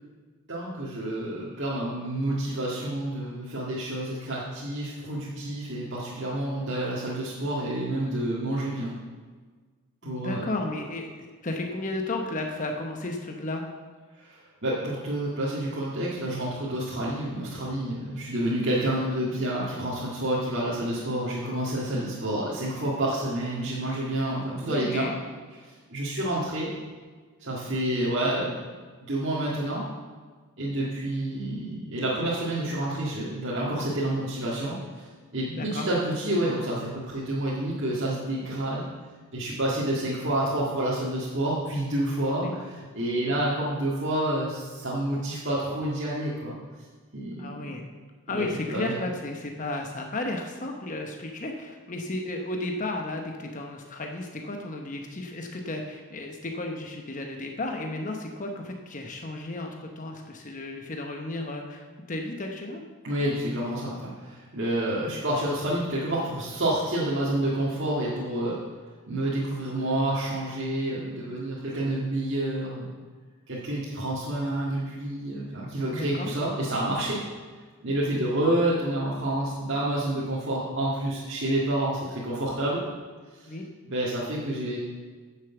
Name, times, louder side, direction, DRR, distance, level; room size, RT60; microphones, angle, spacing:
voice 1, 0.5-8.9 10.0-10.5 14.2-25.1 25.6-26.7 27.4-28.6 29.0-29.8 30.6-38.8 39.3-46.5 47.1-47.7 48.3-48.4 48.7-49.0 63.0-68.6 69.1-72.9 73.5-77.2 77.8-82.8 83.4-83.5 83.8-84.8, right 1 dB, 55° right, -7 dB, 1.8 m, -29 dB
voice 2, 10.0-11.1 11.4-13.6 24.6-25.1 35.5-35.9 42.4-42.5 47.4-47.9 48.3-62.8 65.0-65.2 75.9-76.3 78.1-78.3 83.4-83.7, left 2 dB, 35° left, 2 dB, 0.9 m, -33 dB
9.7 x 6.7 x 7.0 m, 1.4 s
head